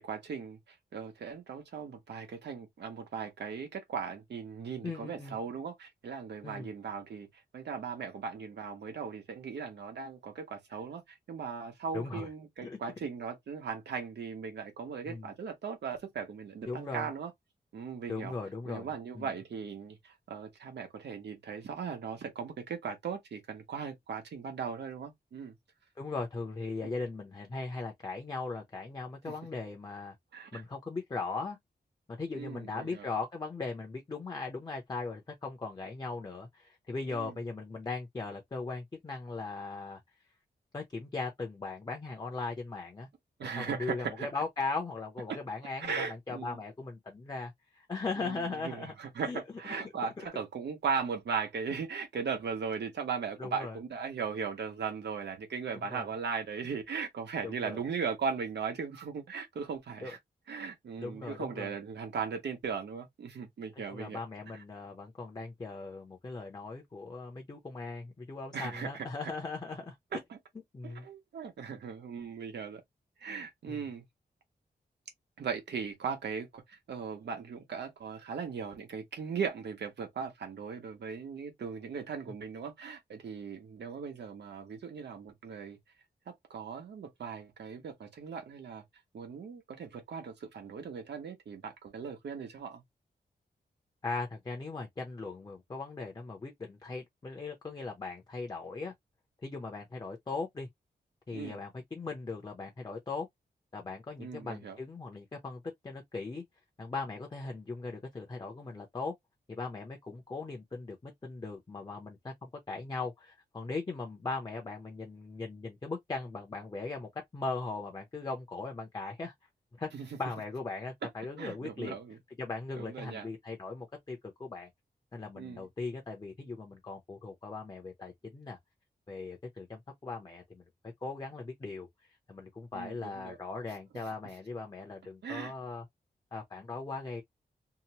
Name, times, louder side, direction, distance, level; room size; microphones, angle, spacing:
voice 1, 0.0-7.3 7.5-17.3 17.7-18.3 18.7-25.5 29.3-29.4 30.3-30.6 32.3-33.1 37.1-37.3 43.4-44.3 45.3-45.4 45.8-46.6 48.2-60.2 60.5-64.2 64.5-64.6 68.5-69.1 70.1-70.4 70.8-72.8 73.2-74.0 75.4-85.8 86.3-88.8 89.1-92.8 101.3-101.6 104.2-104.8 119.9-120.1 121.4-122.2 122.8-123.3 125.3-125.7 132.7-133.4 135.2-135.5, right 6 dB, 85° right, 0.9 m, -38 dB
voice 2, 4.8-5.3 6.4-6.7 11.9-12.3 12.6-12.8 15.1-15.3 16.6-17.1 18.1-18.9 19.1-19.3 26.0-30.1 30.5-31.6 32.1-40.0 40.7-43.1 43.4-48.9 49.2-49.4 49.8-49.9 50.2-50.3 53.4-53.8 55.7-56.1 57.4-57.8 60.0-60.1 61.0-61.7 63.9-70.2 70.7-71.1 73.7-73.8 94.0-98.9 99.4-100.7 101.3-103.3 103.7-106.4 106.8-109.1 109.5-119.3 119.8-119.9 120.2-122.0 122.4-124.7 125.1-128.6 129.1-130.6 131.0-135.8 136.3-137.2, left 3 dB, 25° left, 0.6 m, -39 dB
2.8 x 2.0 x 2.8 m
wide cardioid pair, 170°, 17 cm